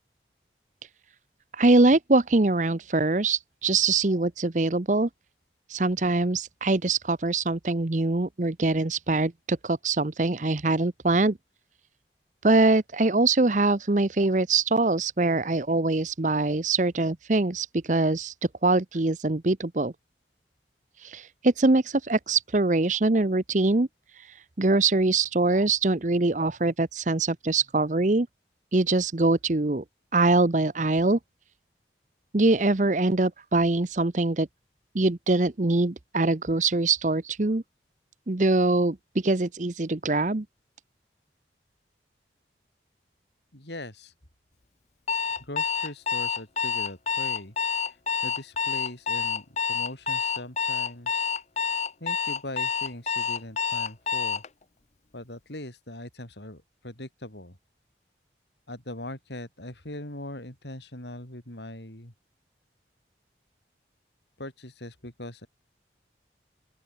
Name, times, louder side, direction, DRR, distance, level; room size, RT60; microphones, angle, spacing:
voice 1, 1.5-5.1 5.7-11.4 12.4-18.3 18.6-19.9 21.0-23.9 24.1-28.3 28.7-29.8 30.1-31.2 32.3-34.5 34.9-37.6 38.3-40.4, right 2 dB, 40° right, 0.8 m, -23 dB
voice 2, 43.5-44.1 45.4-51.3 52.0-54.4 55.1-57.6 58.7-62.1 64.4-65.5, left 1 dB, 75° left, 6.1 m, -41 dB
Alarm, 45.1-54.5, left 6 dB, 40° left, 0.7 m, -28 dB
open air
head